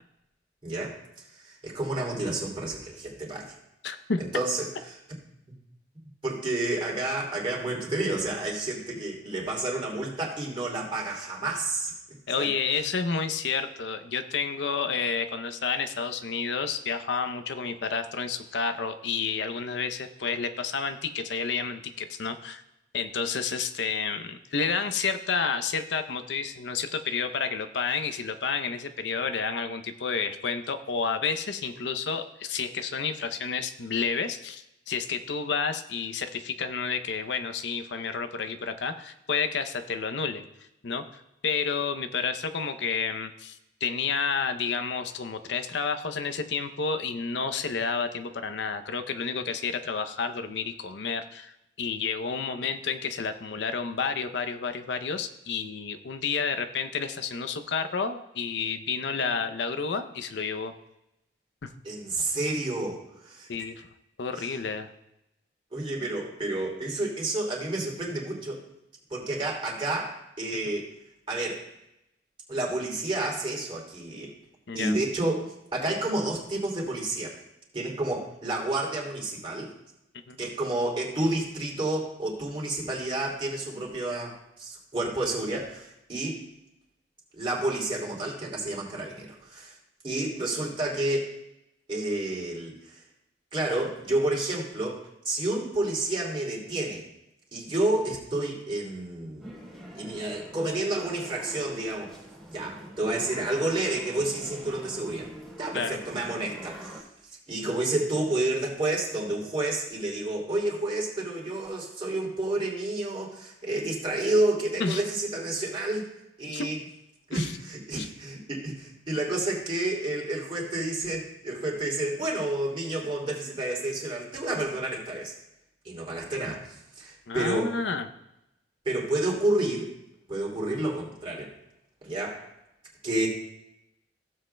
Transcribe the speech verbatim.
¿ya? Es como una motivación para hacer que la gente pague. Entonces, porque acá, acá es muy entretenido, o sea, hay gente que le pasan una multa y no la paga jamás. Oye, eso es muy cierto. Yo tengo, eh, cuando estaba en Estados Unidos, viajaba mucho con mi padrastro en su carro y algunas veces pues le pasaban tickets, allá le llaman tickets, ¿no? Entonces, este, le dan cierta, cierta, como tú dices, ¿no? Cierto periodo para que lo paguen y si lo pagan en ese periodo le dan algún tipo de descuento o a veces incluso, si es que son infracciones leves, si es que tú vas y certificas, ¿no? De que, bueno, sí, fue mi error por aquí y por acá, puede que hasta te lo anule, ¿no? Pero mi padrastro como que mm, tenía, digamos, como tres trabajos en ese tiempo y no se le daba tiempo para nada. Creo que lo único que hacía era trabajar, dormir y comer. Y llegó un momento en que se le acumularon varios, varios, varios, varios. Y un día de repente le estacionó su carro y vino la, la grúa y se lo llevó. ¿En serio? Sí, fue horrible. Oye, pero, pero eso, eso a mí me sorprende mucho, porque acá, acá, eh, a ver, la policía hace eso aquí, y de Ya. hecho, acá hay como dos tipos de policía. Tienes como la guardia municipal, Ujú. que es como en tu distrito o tu municipalidad tiene su propio ah, cuerpo de seguridad, y la policía como tal, que acá se llaman carabineros. Y resulta que eh, claro, yo por ejemplo, si un policía me detiene y yo estoy en, en, eh, cometiendo alguna infracción, digamos, ya, te voy a decir algo leve, que voy sin cinturón de seguridad, ya, Claro. perfecto, me amonesta. Y como dices tú, puedo ir después donde un juez y le digo, oye juez, pero yo soy un pobre niño eh, distraído que tengo déficit atencional y, y, y la cosa es que el, el juez te dice, el juez te dice, bueno, niño con déficit atencional, te voy a perdonar esta vez. Y no pagaste nada. Pero, Ah, pero puede ocurrir, puede ocurrir lo contrario, ¿ya? Que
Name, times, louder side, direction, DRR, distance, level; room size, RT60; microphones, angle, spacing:
voice 1, 0.6-1.0 1.3-3.6 4.2-4.7 6.2-11.9 12.4-12.5 61.8-63.0 63.2-63.5 64.3-64.6 65.7-68.6 69.1-70.9 71.3-71.6 72.5-74.3 74.7-77.4 77.7-79.7 80.4-86.4 87.3-89.7 90.0-91.3 91.9-93.0 93.5-97.0 97.5-99.5 99.9-102.1 102.5-105.3 105.6-107.0 107.5-116.1 116.4-116.8 117.3-125.3 125.8-127.7 128.8-129.9 130.3-131.5 132.0-132.4 133.0-133.3, right 2 dB, 30° right, -2 dB, 2.7 m, -30 dB
voice 2, 3.8-4.2 12.3-22.6 22.9-40.5 40.8-60.7 61.6-61.7 63.5-63.9 64.2-64.9 70.6-70.7 74.7-75.0 80.3-80.4 105.7-106.0 114.8-115.0 116.5-116.7 117.3-117.5 118.0-118.1 127.3-128.1, left 5 dB, 80° left, 9 dB, 0.6 m, -30 dB
sound 1, 99.4-107.0, equal, ahead, 2.5 m, -44 dB
15.5 x 7.6 x 2.2 m, 0.86 s
head